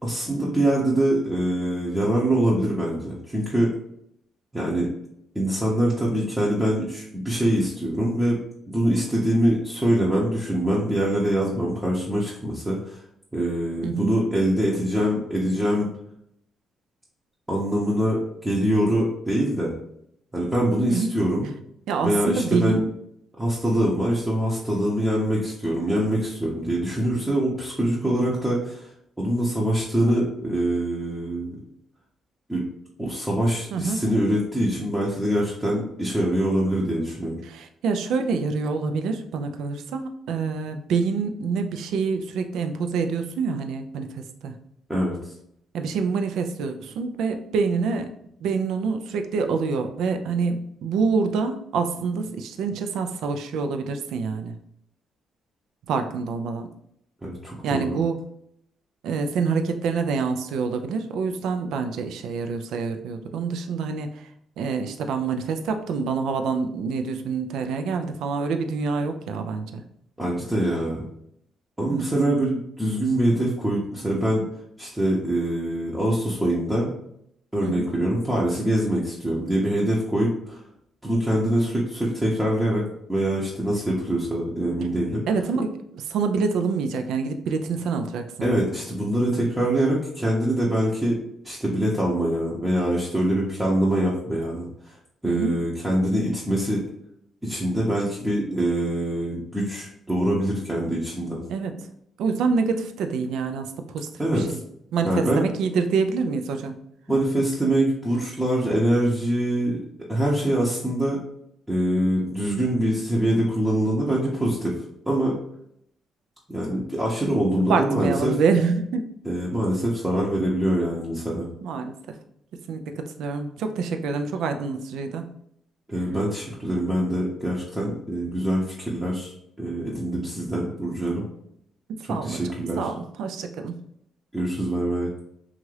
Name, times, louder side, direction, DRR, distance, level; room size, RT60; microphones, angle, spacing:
voice 1, 0.0-3.7 4.5-4.9 5.3-8.4 8.7-13.0 13.3-15.9 17.5-19.7 20.3-21.5 22.0-22.8 23.4-28.9 29.2-31.6 32.5-32.6 33.0-37.4 44.9-45.2 57.2-57.9 70.2-71.1 71.8-74.5 74.8-76.9 77.5-80.6 81.0-82.8 83.1-85.2 88.4-91.2 91.4-94.9 95.2-96.8 97.4-101.4 104.2-104.6 105.1-105.4 107.1-109.8 110.1-111.2 111.7-114.7 115.1-115.4 116.5-118.3 119.2-121.5 125.9-131.3 132.2-132.9 134.3-135.1, right 1 dB, 10° right, -6 dB, 0.7 m, -24 dB
voice 2, 21.9-22.8 33.7-34.0 37.4-44.5 45.7-48.1 48.4-54.6 55.9-56.7 57.6-58.2 59.0-64.3 64.6-69.8 71.9-72.0 77.6-77.9 85.3-88.5 95.3-95.6 101.5-101.9 102.2-104.1 104.3-104.6 104.9-106.8 117.7-119.0 121.6-122.2 122.7-125.3 131.9-132.4 132.8-133.8, right 5 dB, 80° right, 7 dB, 0.3 m, -26 dB
2.8 x 2.4 x 3.1 m, 0.73 s
cardioid pair, 90°, 0 cm